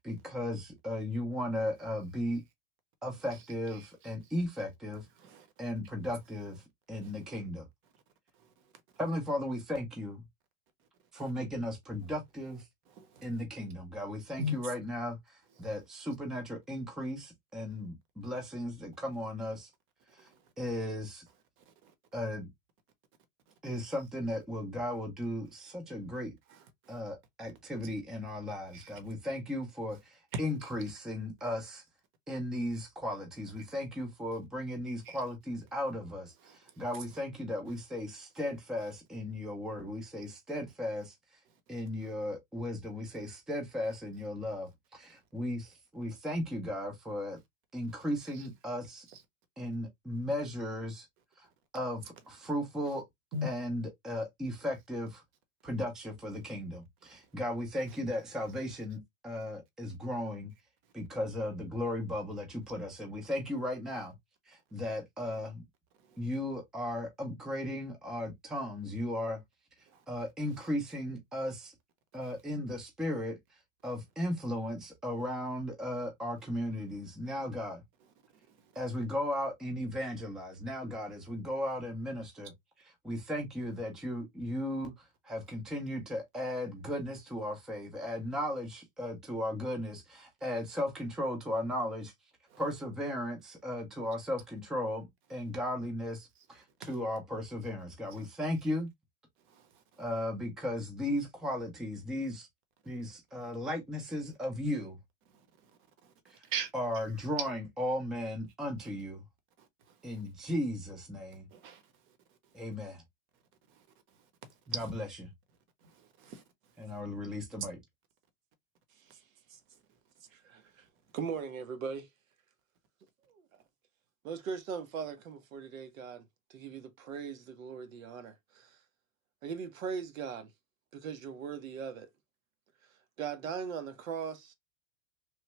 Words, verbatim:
because uh, you want to uh, be effective and effective and productive in the kingdom. Heavenly Father, we thank you for making us productive in the kingdom. God, we thank you right now that supernatural increase and blessings that come on us is uh, is something that will God will do such a great uh, activity in our lives. God, we thank you for increasing us in these qualities. We thank you for bringing these qualities out of us. God, we thank you that we stay steadfast in your word. We stay steadfast in your wisdom. We stay steadfast in your love. We we thank you, God, for increasing us in measures of fruitful and uh, effective production for the kingdom. God, we thank you that salvation uh, is growing because of the glory bubble that you put us in. We thank you right now that uh, you are upgrading our tongues. You are uh, increasing us uh, in the spirit of influence around uh, our communities. Now, God, as we go out and evangelize, now, God, as we go out and minister, we thank you that you you have continued to add goodness to our faith, add knowledge uh, to our goodness, add self-control to our knowledge, perseverance uh, to our self-control, and godliness to our perseverance. God, we thank you uh, because these qualities, these these uh, likenesses of you are drawing all men unto you. In Jesus' name, amen. God bless you. And I'll release the mic. Good morning, everybody. Most gracious Heavenly Father, I come before today, God, to give you the praise, the glory, the honor. I give you praise, God, because you're worthy of it. God, dying on the cross,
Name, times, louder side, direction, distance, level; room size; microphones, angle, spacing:
voice 1, 0.0-2.4 3.0-5.1 5.6-7.7 9.0-10.3 11.1-12.6 13.2-19.7 20.1-20.3 20.6-21.2 22.1-22.5 23.6-26.3 26.9-31.8 32.3-41.2 41.7-47.4 47.7-49.1 49.6-51.1 51.4-51.5 51.7-53.0 53.4-55.2 55.6-60.5 60.9-64.1 64.5-65.6 66.2-69.4 70.1-71.7 72.1-73.4 73.8-77.8 78.8-82.5 83.0-92.1 92.6-98.9 100.0-102.5 102.9-105.0 106.3-106.4 106.7-109.2 110.0-111.5 112.5-113.0 114.8-115.1 116.8-117.8, left 1 dB, ahead, 0.4 m, -36 dB
voice 2, 12.9-13.3 14.4-14.6 20.2-20.4 21.7-21.9 26.5-27.0 28.7-29.0 30.3-30.4 35.0-35.2 36.4-36.6 36.9-37.0 48.3-48.5 49.1-49.2 53.3-53.5 57.9-58.0 66.0-66.2 69.9-70.0 78.5-78.7 92.5-92.6 98.1-98.3 99.5-99.8 105.3-105.7 106.0-106.1 106.4-106.7 107.4-107.5 108.8-108.9 109.6-110.2 111.5-111.8 113.7-113.8 114.7-114.9 115.8-116.4, right 1 dB, 30° right, 0.7 m, -40 dB
voice 3, 120.3-120.8 121.1-122.1 123.3-123.4 124.2-126.2 126.5-128.8 129.4-130.5 130.9-132.1 133.2-134.5, right 6 dB, 90° right, 0.8 m, -39 dB
3.1 x 2.1 x 2.9 m
supercardioid pair, 130°, 39 cm